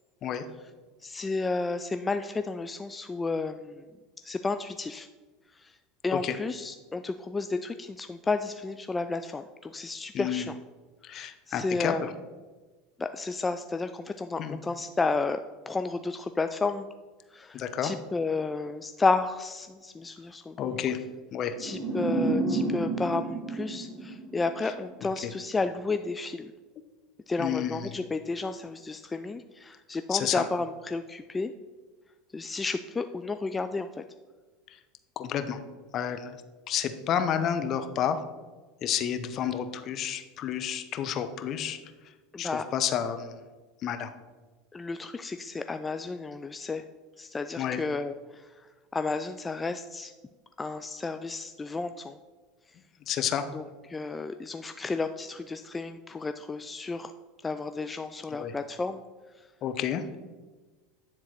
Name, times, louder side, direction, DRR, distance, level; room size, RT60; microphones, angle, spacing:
voice 1, 1.0-3.9 4.2-5.1 5.5-5.8 6.0-10.6 11.1-12.1 13.0-15.4 15.7-16.9 17.3-20.8 21.6-26.5 27.3-31.5 32.3-34.0 42.3-42.7 44.7-46.8 47.2-50.1 50.6-52.2 52.7-52.8 53.5-57.1 57.4-59.0 59.3-59.5, left 3 dB, 20° left, 9 dB, 0.3 m, -32 dB
voice 2, 10.1-10.4 11.0-12.1 14.4-14.6 17.5-17.9 20.6-21.0 21.3-21.5 25.2-25.3 27.4-27.9 30.1-30.4 34.7-34.8 35.2-35.6 35.9-36.4 36.7-38.2 38.8-41.8 42.4-43.4 43.8-44.1 47.6-47.8 53.1-53.5 58.3-58.5 59.6-60.0, left 9 dB, 45° left, 9 dB, 0.7 m, -30 dB
sound 1, 21.6-24.8, right 3 dB, 35° right, 1.3 m, -30 dB
9.5 x 3.8 x 4.4 m, 1.3 s
hypercardioid pair, 80°, 0 cm